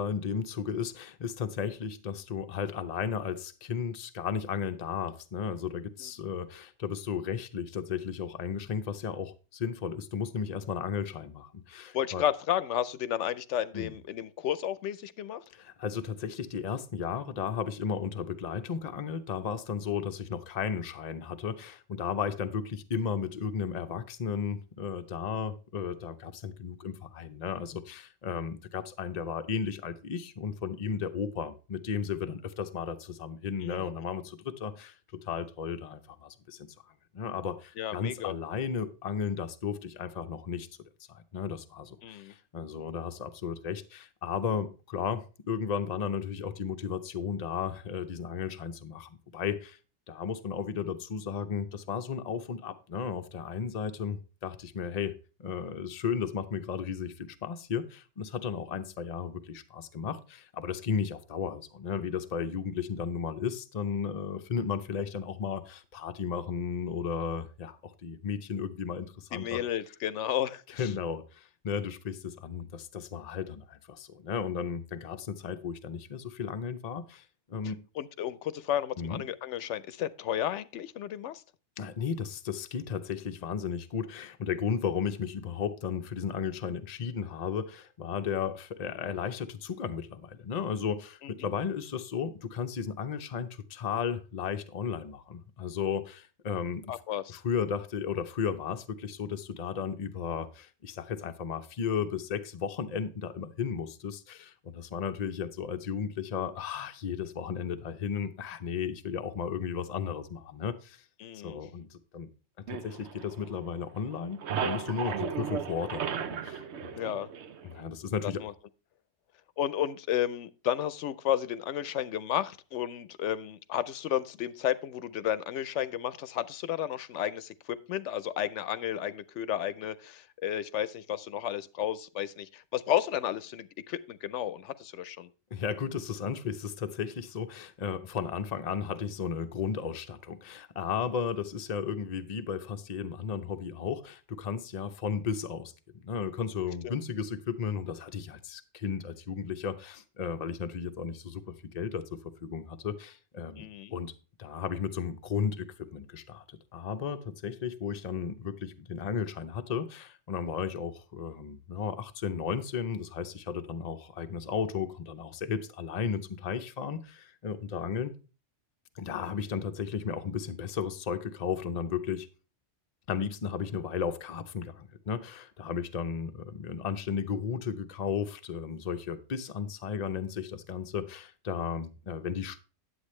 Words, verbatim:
In dem Zuge ist, ist tatsächlich, dass du halt alleine als Kind gar nicht angeln darfst, ne? Also, da gibt's äh, da bist du rechtlich tatsächlich auch eingeschränkt, was ja auch sinnvoll ist. Du musst nämlich erst mal 'n Angelschein machen, Wollte ich weil grad fragen, hast du den dann eigentlich da in Mhm. dem in dem Kurs auch mäßig gemacht? Also, tatsächlich die ersten Jahre, da habe ich immer unter Begleitung geangelt. Da war's dann so, dass ich noch keinen Schein hatte und da war ich dann wirklich immer mit irgend 'nem Erwachsenen, äh, da. Äh, da gab's dann genug im Verein, ne? Also, ähm, da gab's einen, der war ähnlich alt wie ich und von ihm der Opa. Mit dem sind wir dann öfters mal da zusammen hin, ne? Und Mhm. dann waren wir zu dritt da. Total toll, da einfach mal so 'n bisschen zu angeln, ne? Aber Ja, ganz mega. alleine angeln, das durfte ich einfach noch nicht zu der Zeit, ne? Das war so. Mhm. Also, da hast du absolut recht. Aber klar, irgendwann war dann natürlich auch die Motivation da, äh, diesen Angelschein zu machen. Wobei, da muss man auch wieder dazu sagen, das war so 'n Auf und Ab, ne? Auf der einen Seite dachte ich mir: „Hey, äh, ist schön, das macht mir grad riesig viel Spaß hier.“ Und es hat dann auch ein, zwei Jahre wirklich Spaß gemacht, aber das ging nicht auf Dauer so, ne? Wie das bei Jugendlichen dann nun mal ist, dann, äh, findet man vielleicht dann auch mal Party machen oder, ja, auch die Mädchen irgendwie mal Die interessanter. Mädels, genau. Genau, ne, du sprichst es an. Das das war halt dann einfach so, ne? Und dann dann gab's 'ne Zeit, wo ich dann nicht mehr so viel angeln war. Ähm Und, ähm, kurze Frage noch mal zum Mhm. Angel Angelschein. Ist der teuer eigentlich, wenn du den machst? Äh, ne, das das geht tatsächlich wahnsinnig gut. Und der Grund, warum ich mich überhaupt dann für diesen Angelschein entschieden habe, war der f er erleichterte Zugang mittlerweile, ne? Also, Mhm. mittlerweile ist das so, du kannst diesen Angelschein total leicht online machen. Also, ähm, Ach f was. früher dachte oder früher war's wirklich so, dass du da dann über, ich sage jetzt einfach mal, vier bis sechs Wochenenden da immer hin musstest. Und das war natürlich jetzt so als Jugendlicher: „Ah, jedes Wochenende dahin. Ach ne, ich will ja auch mal irgendwie was anderes machen“, ne? So, Mhm. und dann äh, tatsächlich geht das mittlerweile online. Dann musst du nur noch die Prüfung vor Ort ablegen. Und, Ja, ja, das ist das natürlich macht Sinn. Und und, ähm, dann hast du quasi den Angelschein gemacht und, ähm, hattest du dann zu dem Zeitpunkt, wo du dir deinen Angelschein gemacht hast hattest du da dann auch schon eigenes Equipment, also eigene Angel, eigene Köder, eigene äh, ich weiß nicht, was du noch alles brauchst, weiß nicht. Was brauchst du denn alles für 'n Equipment genau und hattest du das schon? Ja, gut, dass du's ansprichst. Das ist tatsächlich so, äh, von Anfang an hatte ich so 'ne Grundausstattung. Aber das ist ja irgendwie wie bei fast jedem anderen Hobby auch. Du kannst ja von bis ausgeben, ne? Du kannst so Stimmt. günstiges Equipment und das hatte ich als Kind, als Jugendlicher, äh, weil ich natürlich jetzt auch nicht so super viel Geld da zur Verfügung hatte. Ähm, Mhm. und da habe ich mit so 'nem Grundequipment gestartet. Aber tatsächlich, wo ich dann wirklich den Angelschein hatte und dann war ich auch, ähm, ja, achtzehn, neunzehn. Das heißt, ich hatte dann auch eigenes Auto, konnte dann auch selbst alleine zum Teich fahren, äh, und da angeln. Da habe ich dann tatsächlich mir auch 'n bisschen besseres Zeug gekauft und dann wirklich am liebsten habe ich 'ne Weile auf Karpfen geangelt, ne? Da habe ich dann, äh, mir 'ne anständige Rute gekauft, ähm, solche Bissanzeiger nennt sich das Ganze. Da äh, wenn die sch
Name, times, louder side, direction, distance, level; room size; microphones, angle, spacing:
voice 1, 0.0-12.2 13.7-14.0 15.5-36.7 37.1-40.7 41.1-49.8 50.1-69.6 70.8-77.8 79.0-79.2 81.8-96.9 97.3-111.0 111.4-112.3 112.7-116.9 117.6-118.4 135.5-154.1 154.4-168.1 169.0-172.3 173.1-182.6, left 7 dB, 45° left, 0.6 m, -34 dB
voice 2, 11.9-15.4 33.6-33.9 37.8-38.3 42.0-42.3 69.3-70.9 78.0-81.4 91.2-91.5 96.9-97.4 111.2-111.6 116.9-117.3 118.2-118.5 119.6-135.3 146.8-146.9 153.6-153.9, left 11 dB, 90° left, 0.9 m, -32 dB
sound 1, 112.7-113.8 114.1-117.8, right 7 dB, 75° right, 1.0 m, -35 dB
9.9 x 8.0 x 3.1 m
omnidirectional pair, 1.2 m